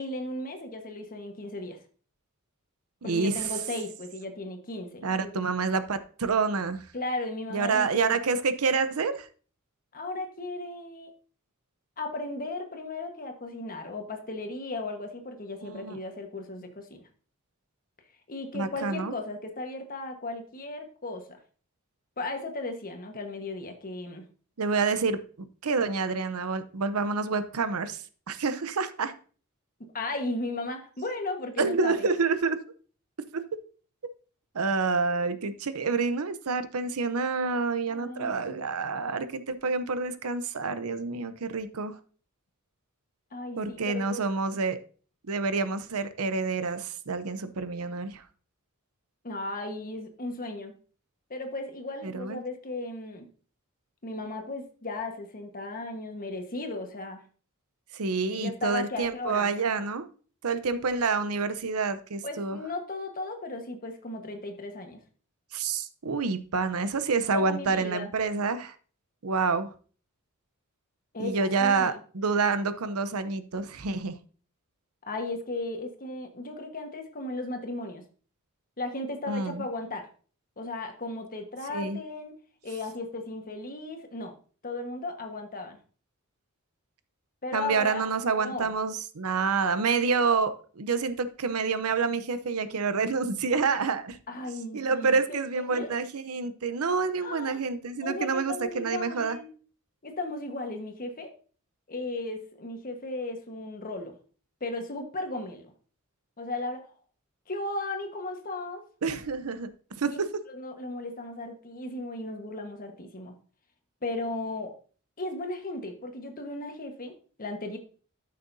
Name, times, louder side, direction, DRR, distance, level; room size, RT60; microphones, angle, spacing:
voice 1, 0.0-1.8 3.0-5.4 6.9-8.4 9.9-11.1 12.0-17.1 18.3-21.4 22.2-24.2 29.8-32.1 37.9-38.7 43.3-44.2 49.2-50.7 51.3-53.3 54.0-57.2 58.3-59.5 62.2-65.0 67.3-68.1 71.1-72.0 75.0-78.0 78.8-80.1 80.6-82.4 82.6-84.3 84.6-85.8 87.4-88.0 88.3-88.7 94.3-95.9 97.2-97.6 98.0-99.5 100.0-101.3 101.9-104.1 104.6-105.6 106.4-106.8 107.5-108.8 110.1-110.2 110.5-113.3 114.0-114.7 115.2-117.8, left 2 dB, 40° left, 5 dB, 1.3 m, -36 dB
voice 2, 3.0-3.4 5.0-6.8 7.5-9.3 15.6-16.0 18.5-19.1 24.6-25.2 25.6-29.1 31.6-32.6 33.3-33.4 34.5-42.0 43.6-44.8 45.3-48.2 52.0-52.4 57.9-60.1 60.4-62.6 65.5-68.7 69.2-69.7 71.2-74.1 79.3-79.6 81.7-82.0 87.5-94.2 94.7-99.4 109.0-110.3, right 4 dB, 85° right, 11 dB, 0.7 m, -28 dB
13.0 x 6.7 x 2.7 m, 0.41 s
head